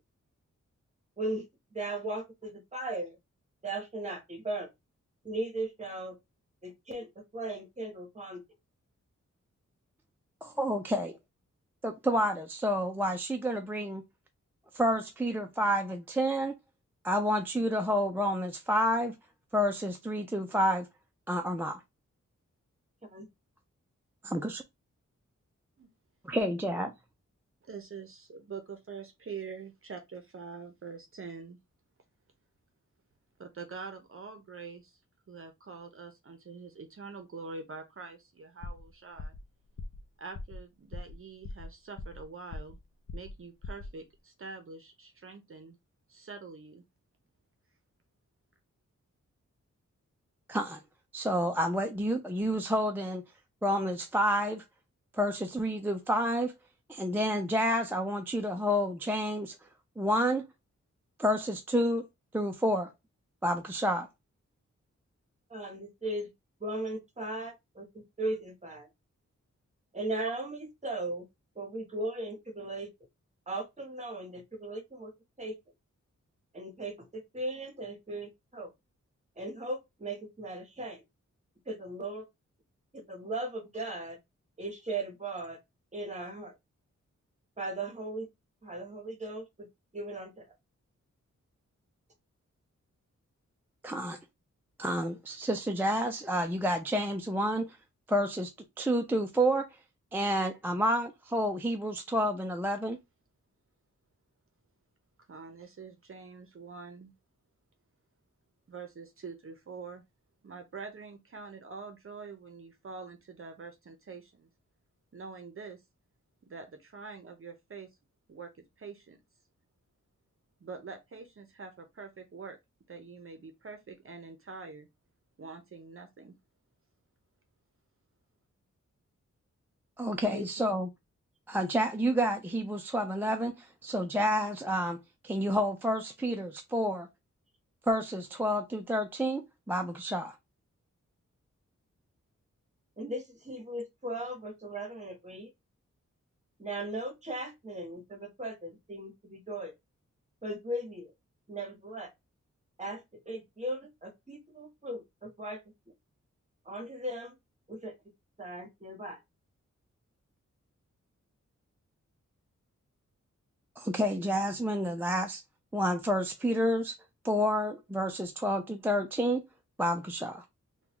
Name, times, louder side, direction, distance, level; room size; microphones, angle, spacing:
voice 1, 1.7-3.2 3.6-4.7 5.2-6.2 6.6-7.1 7.3-8.4 23.0-23.3 65.5-66.3 66.6-68.9 69.9-71.3 71.6-72.9 73.5-75.1 75.4-75.5 76.5-77.1 77.3-78.7 79.4-81.0 81.7-82.2 82.9-84.2 84.6-85.6 85.9-86.5 87.6-88.3 88.6-89.7 89.9-90.5 130.2-130.4 143.0-145.5 146.6-149.7 150.4-151.1 151.5-152.1 152.8-155.6 156.7-157.4 157.7-157.9 158.4-159.2, right 2 dB, 25° right, 1.0 m, -37 dB
voice 2, 10.4-11.2 11.8-14.0 14.7-16.5 17.0-19.1 19.5-20.8 21.3-21.8 24.2-24.6 26.2-26.9 50.5-50.8 51.1-53.2 53.6-54.6 55.2-56.5 56.9-59.5 60.0-60.4 61.2-62.1 62.3-62.9 63.4-64.1 93.8-94.2 94.8-97.7 98.1-98.5 98.8-99.6 100.1-103.0 130.0-130.9 131.5-135.0 135.2-137.1 137.9-140.3 163.8-165.4 165.7-167.0 167.2-169.4 169.8-170.4, equal, 5° right, 0.3 m, -29 dB
voice 3, 27.6-31.6 33.4-35.0 35.3-39.4 40.2-42.8 43.1-45.8 46.1-46.8 105.3-107.1 108.7-110.0 110.4-114.5 115.1-115.8 116.4-117.9 118.3-119.2 120.6-122.6 122.9-124.9 125.4-126.3, right 5 dB, 45° right, 0.6 m, -45 dB
sound 1, 38.6-38.9 39.2-39.5 39.8-40.0 40.3-40.6 40.9-41.2 41.4-42.2 42.5-42.8 43.1-43.4 43.6-43.9, left 3 dB, 45° left, 0.5 m, -40 dB
3.8 x 2.2 x 2.9 m
wide cardioid pair, 170°, 29 cm